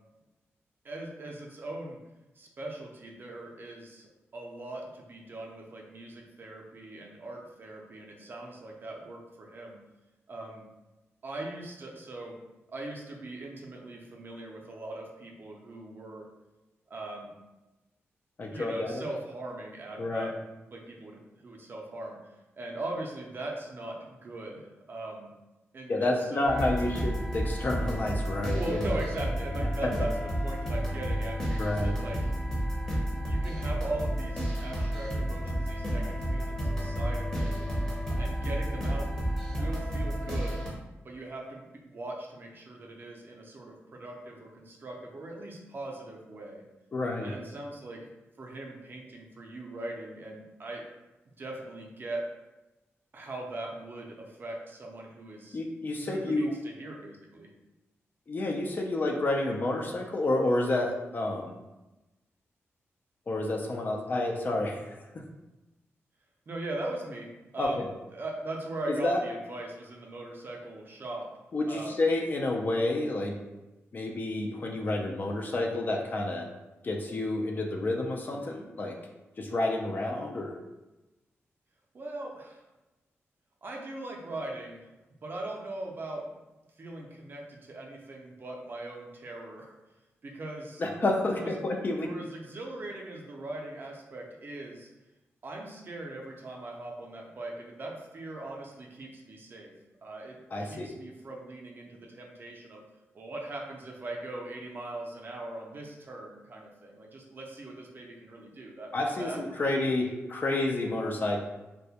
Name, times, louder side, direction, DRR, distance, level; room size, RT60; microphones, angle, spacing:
voice 1, 0.8-2.0 2.4-9.8 10.3-10.6 11.2-12.4 12.7-16.3 16.9-17.3 18.5-20.3 20.7-22.2 22.5-25.3 25.7-26.7 28.5-30.1 30.4-32.3 33.3-37.7 38.2-39.1 39.5-40.6 41.0-46.6 47.2-48.0 48.4-50.8 51.4-52.3 53.1-55.6 56.0-57.5 66.5-71.3 71.7-72.0 81.9-82.6 83.6-84.9 85.2-86.4 86.8-89.8 90.2-90.8 91.3-91.5 92.0-94.9 95.4-99.7 100.0-100.4 100.7-102.8 103.1-108.9 109.2-109.4, right 2 dB, 45° right, 0 dB, 0.5 m, -40 dB
voice 2, 18.4-19.0 20.0-20.4 25.9-28.9 31.6-31.9 46.9-47.3 55.5-56.6 58.3-61.6 63.3-65.0 67.6-67.9 68.9-69.2 71.5-73.3 73.9-76.5 76.8-79.0 79.4-80.6 90.8-92.1 100.5-100.9 108.9-111.4, left 2 dB, 40° left, 1 dB, 0.3 m, -29 dB
sound 1, 26.4-40.7, equal, 10° left, 0.7 m, -31 dB
2.2 x 2.1 x 2.7 m, 1.0 s
wide cardioid pair, 120°, 5 cm